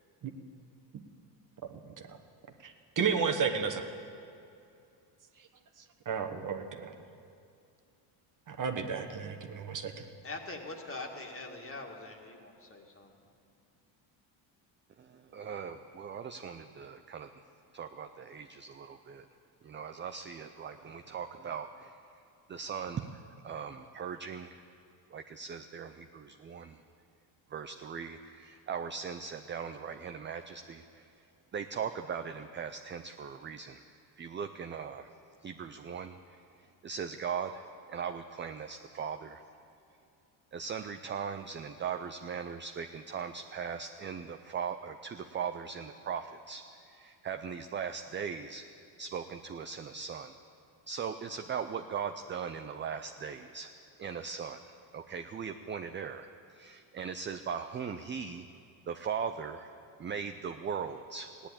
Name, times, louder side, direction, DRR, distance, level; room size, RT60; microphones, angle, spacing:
voice 1, 2.6-3.9 6.0-6.9 8.5-10.0, right 6 dB, 40° right, 5 dB, 1.3 m, -33 dB
voice 2, 10.2-13.1, left 2 dB, 25° left, 2 dB, 2.0 m, -43 dB
voice 3, 15.0-17.3 17.7-19.3 19.6-22.0 22.5-24.6 25.1-26.8 27.5-31.1 31.5-33.8 34.2-35.1 35.4-39.4 40.5-48.6 49.0-50.3 50.9-53.7 54.0-58.4 58.9-59.7 60.0-61.5, right 6 dB, 25° right, 7 dB, 0.5 m, -39 dB
16.5 x 10.0 x 8.6 m, 2.5 s
supercardioid pair, 100°, 50 cm